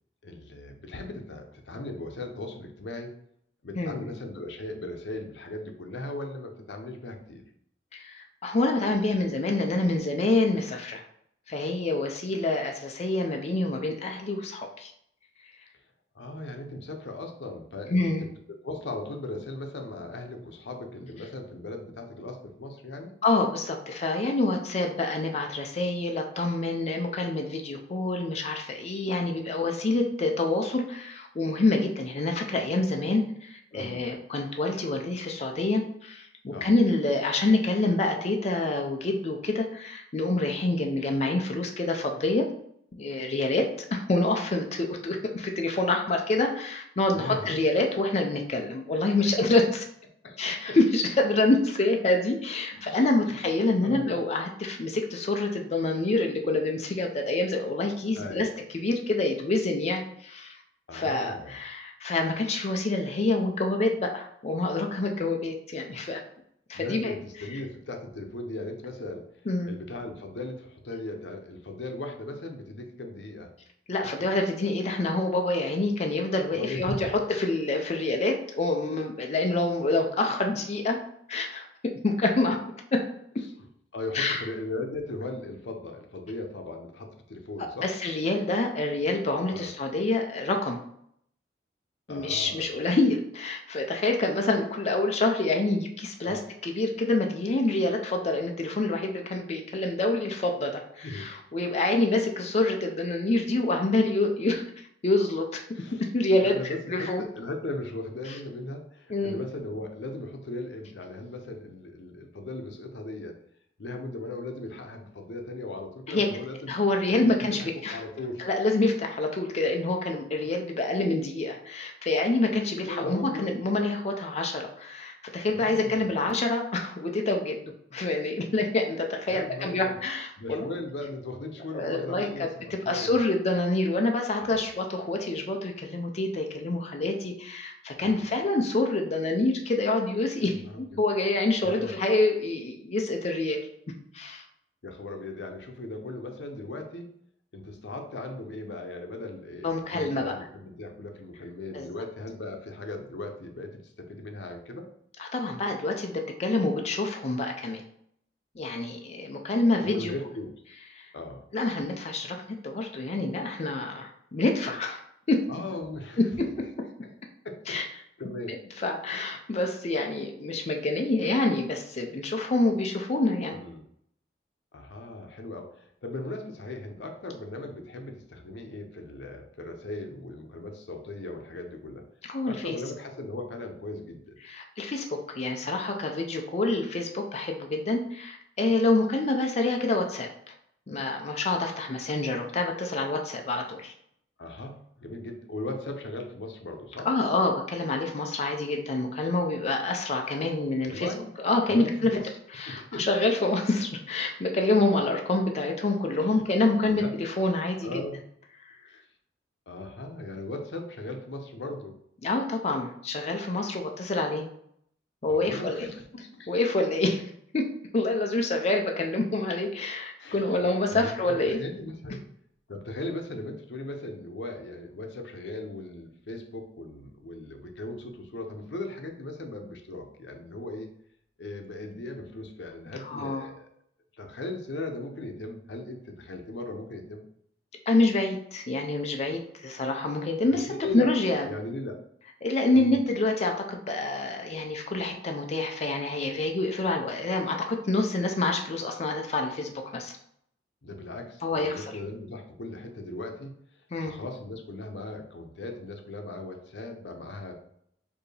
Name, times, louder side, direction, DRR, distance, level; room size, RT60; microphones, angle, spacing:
voice 1, 0.2-3.2 3.6-7.4 16.1-18.3 18.6-23.1 33.7-34.0 36.5-36.7 47.1-47.6 48.9-49.2 50.2-50.8 52.7-53.1 53.8-54.1 58.2-58.5 60.9-61.6 66.7-69.3 69.7-73.5 74.3-74.5 76.5-77.1 83.9-87.9 89.5-89.7 92.1-92.9 96.2-96.4 101.0-101.3 105.8-106.0 106.4-113.4 113.8-116.7 117.2-118.5 122.8-123.5 125.5-126.1 129.3-130.0 130.4-133.2 134.4-134.7 138.0-138.3 140.4-141.0 141.6-141.9 144.8-147.1 147.5-154.9 159.8-160.5 161.1-161.4 165.5-166.3 167.0-167.1 167.4-167.8 168.2-168.6 173.5-173.8 174.7-182.0 182.4-184.4 194.4-197.1 200.8-201.3 201.7-202.3 202.7-203.1 206.2-206.4 206.8-207.1 207.8-208.2 208.8-209.0 209.7-212.0 215.3-216.7 220.2-220.5 220.9-222.3 222.7-230.9 231.4-233.7 234.2-237.2 240.5-241.1 241.5-242.0 242.7-243.0 250.8-253.6 254.1-257.5, left 2 dB, 85° left, 4 dB, 0.7 m, -38 dB
voice 2, 3.8-4.1 7.9-11.0 11.5-14.9 17.9-18.2 23.2-42.5 42.9-49.8 50.4-58.5 58.7-60.6 60.9-66.2 66.7-67.1 67.5-67.6 69.5-69.8 73.9-81.0 81.3-81.7 82.0-82.6 82.9-83.0 84.1-84.5 87.8-90.8 92.1-104.6 105.0-105.7 106.0-106.5 106.9-107.2 108.3-108.4 109.1-109.3 116.1-116.3 116.7-118.0 118.4-130.7 131.7-143.6 144.1-144.4 149.6-150.3 151.7-151.9 155.2-157.8 158.6-160.1 161.0-161.1 161.5-162.4 162.6-165.0 165.3-165.4 166.2-166.5 167.7-167.9 168.5-173.6 182.3-182.8 184.4-190.5 190.9-193.9 197.0-201.1 201.4-202.2 202.5-207.9 208.6-208.7 212.2-214.5 215.2-215.9 216.5-217.7 217.9-221.6 233.0-233.4 237.9-240.7 240.9-241.5 242.4-250.2 251.4-251.9 253.9-254.1, left 2 dB, 40° left, 3 dB, 0.4 m, -27 dB
4.5 x 2.8 x 3.2 m, 0.69 s
head